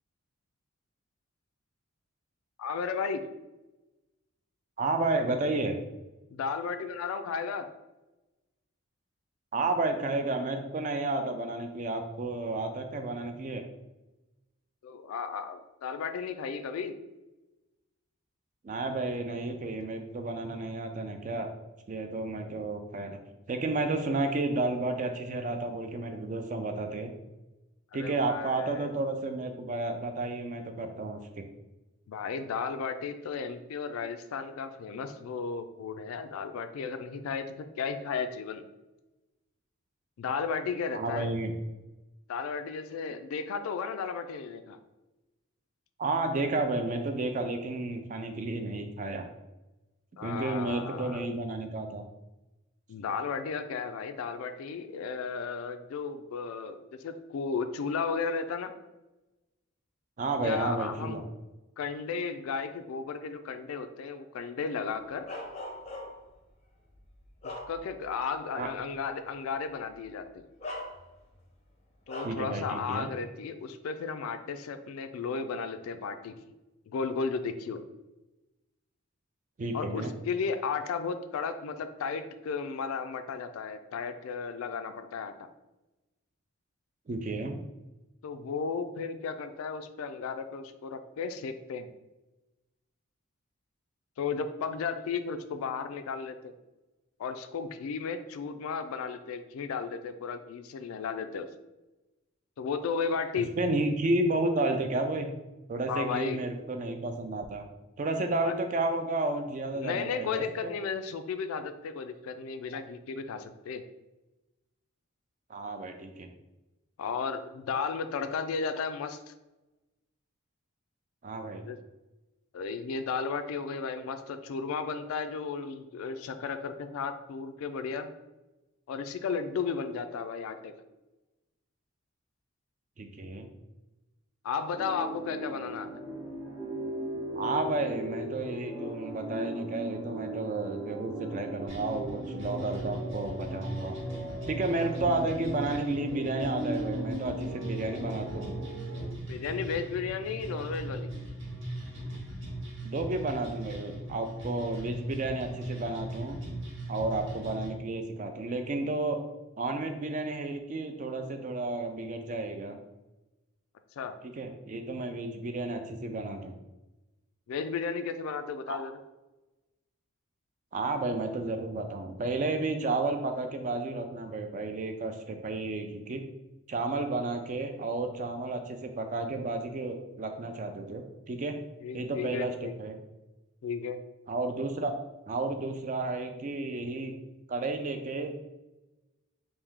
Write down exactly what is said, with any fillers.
हाँ मेरे भाई। हाँ भाई बताइए। दाल बाटी बना रहा हूँ, खाएगा? हाँ भाई खाएगा। मेरे को नहीं आता बनाने के लिए, आपको आता क्या बनाने के लिए? तो आ, आ, दाल बाटी नहीं खाई है कभी? नहीं भाई नहीं खाइए, मेरे को बनाना नहीं आता ना क्या, इसलिए तो मैं तो खाया नहीं। लेकिन मैं तो सुना कि दाल बाटी अच्छी से रहा था बोल के मेरे दोस्तों बताते। ठीक अरे है, आपको आता तो भाई, थोड़ा सा मेरे को ब- बताइए, मैं तो करता हूँ उसके। भाई दाल बाटी तो एमपी और राजस्थान का फेमस वो फूड है। दाल बाटी अगर नहीं खाए तो फिर क्या ही खाया जीवन। दाल बाटी क्या हाँ रहता है? भाई। दाल बाटी जैसे देखा तो होगा ना, दाल बाटी नहीं देखा? हाँ देखा भाई, मैं तो देखा लेकिन खाने के लिए नहीं खाया, क्योंकि मेरे को तो आ, नहीं बनाने का आता। दाल बाटी का क्या है भाई? दाल बाटी अ, जो ब- जैसे को- चूल्हा वगैरह रहता ना, हाँ भाई, या हाँ भाई हम चूल्हा। कंडे, गाय के गोबर के जो कंडे होते हैं वो कंडे लगाकर उसका क्या आग हाँ अंगारे अंगारे बना दिए जाते हैं। तो वो ठीक है थोड़ा भाई, सा ठीक है। आग रहती है उस पे, फिर हम आटे से अपने एक लोई बना लेते हैं बाटी की, गोल गोल जो देखी हो। ठीक और है। उसके लिए आटा बहुत कड़क, मतलब टाइट मला मटा जाता है, टाइट लगाना पड़ता है आटा। ठीक है। तो वो फिर क्या करता है, उस पे अंगारे पे उसको रख के सेकते हैं। तो जब पक जाती है फिर उसको बाहर निकाल लेते हैं। और इसको घी में चूरमा बना लेते हैं, घी डाल देते हैं, पूरा घी से नहला देते हैं उसको। तो वो तो वही बाटी। उस पे नी घी बहुत डालते क्या भाई? थोड़ा हाँ से घी भाई। मेरे को नहीं पसंद आता। थोड़ा से डाल तो क्या होगा, और ज्यादा नहीं डालना नहीं, कोई पड़ेगा दिक्कत उसको? नहीं, वैसे सूखी भी खा सकते, कोई दिक्कत नहीं, बिना घी के भी खा सकते। हाँ भाई ठीक है। और दाल में तड़का दिया जाता है मस्त। हाँ भाई। ये दाल बाटी हो गई भाई मस्त। और चूरमा बनता है जो अ, शक्कर अकर के साथ चूर के बढ़िया। और इसी का लड्डू भी बन जाता है भाई, आटे का। ठीक है। आप बताओ, आपको क्या क्या बनाना आता है? हाँ भाई, मैं तो यही तुम बताए ना क्या, ये तो मैं तो जरूर से ट्राई करूंगा और कुछ डाउट आए तो आपको बताऊंगा। ठीक है, मेरे को तो आता है कि बनाने के लिए बिरयानी आता है भाई, मैं तो अच्छी से बिरयानी बनाता हूँ। Biryani veg biryani non veg वाली? दो भी बनाता हूँ भाई। आपको वेज बिरयानी अच्छे से बनाता हूँ और आपको बनाने के लिए सिखाता हूँ, लेकिन तो नॉन वेज बिरयानी है कि थोड़ा से थोड़ा बिगड़ जाएगा। अच्छा। ठीक है, ये तो मैं वेज बिरयानी अच्छे से बनाता हूँ। वेज बिरयानी कैसे बनाते हो, बताओ जरा। हाँ भाई, मैं तो जरूर बताऊँ। पहले भी चावल पका के बाजू रखना भाई, पहले का स्टेप है ये कि चावल बना के और चावल अच्छे से पका के बाजू के रखना चाहते थे। ठीक है, ठीक ये तो ठीक है। पहला स्टेप है। ठीक है। और दूसरा और दूसरा है कि यही कढ़ाई लेके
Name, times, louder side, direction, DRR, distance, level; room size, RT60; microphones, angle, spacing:
voice 1, 2.6-3.2 6.3-7.7 14.8-17.0 27.9-28.9 32.1-38.7 40.2-41.3 42.3-44.8 50.2-51.3 52.9-58.7 60.4-61.2 61.8-65.3 67.4-70.4 72.1-76.3 76.9-77.8 79.7-85.3 88.2-91.9 94.2-96.5 97.2-101.5 102.6-103.5 105.9-106.5 108.4-108.5 109.7-113.8 117.0-119.3 121.7-121.8 122.5-128.1 128.9-130.7 134.4-135.9 149.3-151.1 164.0-164.1 167.5-169.0 181.8-182.8 183.6-184.0, left 5 dB, 90° left, 9 dB, 0.3 m, -34 dB
voice 2, 4.8-5.7 9.5-13.6 18.6-21.5 21.9-23.2 23.5-27.1 27.9-31.4 40.9-41.5 46.0-49.3 50.2-52.0 60.2-61.2 68.6-68.7 72.2-73.1 79.6-80.1 87.1-87.6 103.4-105.3 105.7-107.7 108.0-110.7 115.5-116.3 121.2-121.6 133.0-133.5 137.4-144.0 144.5-148.6 152.8-156.6 156.9-159.2 159.6-162.8 164.4-166.6 168.7-168.8 170.7-176.2 176.7-181.5 181.9-183.0 184.3-184.9 185.3-187.1 187.5-188.3, right 2 dB, 35° right, 6 dB, 0.4 m, -32 dB
Bark, 65.3-66.3 66.9-68.2 68.6-68.8 69.9-70.0 70.6-71.4 72.1-72.5, left 1 dB, 30° left, 0.5 m, -40 dB
sound 1, 134.7-149.1, right 1 dB, 5° right, 0.7 m, -38 dB
sound 2, 141.7-157.7, right 1 dB, 65° right, 1.1 m, -39 dB
3.3 x 2.6 x 3.6 m, 1.0 s
head